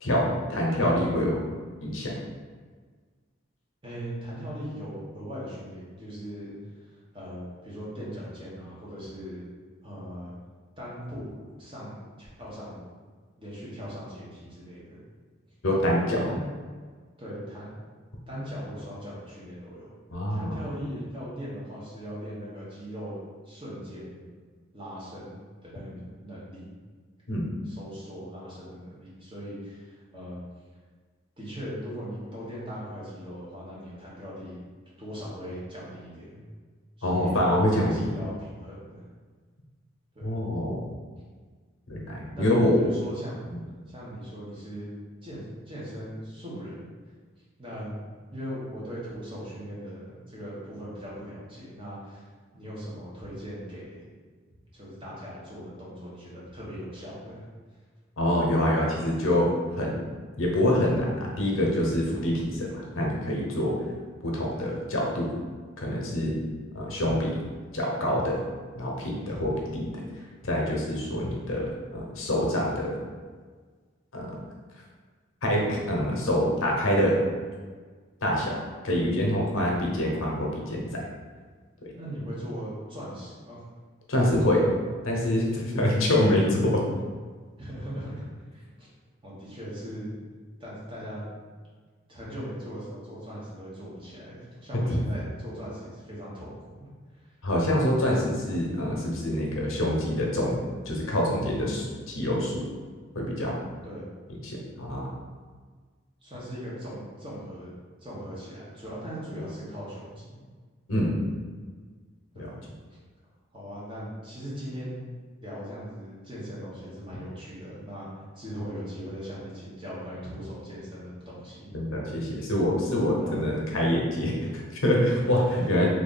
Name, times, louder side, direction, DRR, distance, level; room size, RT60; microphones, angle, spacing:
voice 1, 0.0-1.4 1.8-2.1 15.6-16.2 20.1-20.5 27.3-27.5 37.0-38.1 40.2-40.8 41.9-42.8 43.5-43.6 58.2-60.0 60.4-63.7 64.2-65.3 65.8-66.3 66.7-67.4 67.7-68.4 68.7-69.9 70.4-73.0 74.1-74.3 75.4-77.2 78.2-78.5 78.8-81.0 84.1-84.7 85.0-86.8 94.9-95.0 97.4-100.6 100.9-102.6 103.1-103.6 104.4-105.1 110.9-111.1 112.4-112.5 121.7-125.9, left 1 dB, 80° left, -2 dB, 0.8 m, -25 dB
voice 2, 3.8-9.4 9.8-10.3 10.8-12.8 13.4-15.0 16.1-16.4 17.2-17.7 18.3-19.9 20.3-24.2 24.7-26.7 27.6-30.4 31.4-34.6 35.0-36.4 37.0-37.4 37.7-39.0 40.1-40.4 42.3-42.5 42.8-43.5 43.9-44.9 45.2-46.9 47.6-48.0 48.3-52.3 52.5-54.1 54.7-57.4 69.1-69.4 79.5-79.9 81.9-83.6 87.6-88.2 88.5-88.9 89.2-90.2 90.6-91.2 92.1-96.7 97.1-97.3 103.8-104.1 106.2-107.7 108.0-110.4 112.3-112.6 112.9-113.0 113.5-115.0 115.4-121.7 123.2-123.6 125.1-125.9, equal, 25° right, -7 dB, 1.0 m, -39 dB
3.2 x 2.5 x 3.8 m, 1.5 s
head